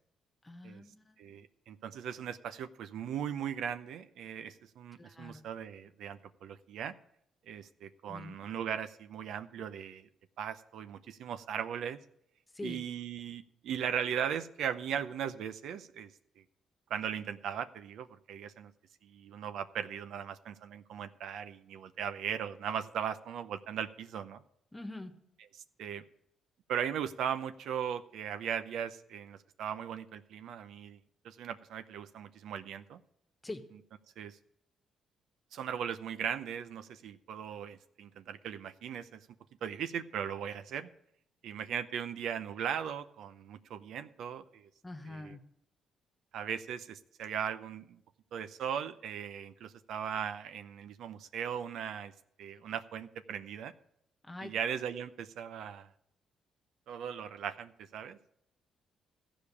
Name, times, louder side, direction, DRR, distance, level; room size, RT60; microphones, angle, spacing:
voice 1, 0.4-1.2 5.0-5.4 8.1-8.4 12.5-12.8 24.7-25.1 33.4-33.6 44.8-45.4 54.2-54.5, left 2 dB, 15° left, 7 dB, 1.4 m, -44 dB
voice 2, 1.2-6.9 7.5-10.1 10.4-12.0 12.6-16.1 16.4-16.5 16.9-18.7 19.0-24.4 25.8-26.0 26.7-31.0 31.2-33.0 34.2-34.4 35.5-39.3 39.6-40.9 41.4-44.7 45.1-45.3 46.3-48.0 48.3-52.1 52.4-53.7 54.4-55.9 56.9-58.2, right 8 dB, 80° right, 10 dB, 0.6 m, -38 dB
14.5 x 5.1 x 8.4 m, 0.74 s
cardioid pair, 90°, 0 cm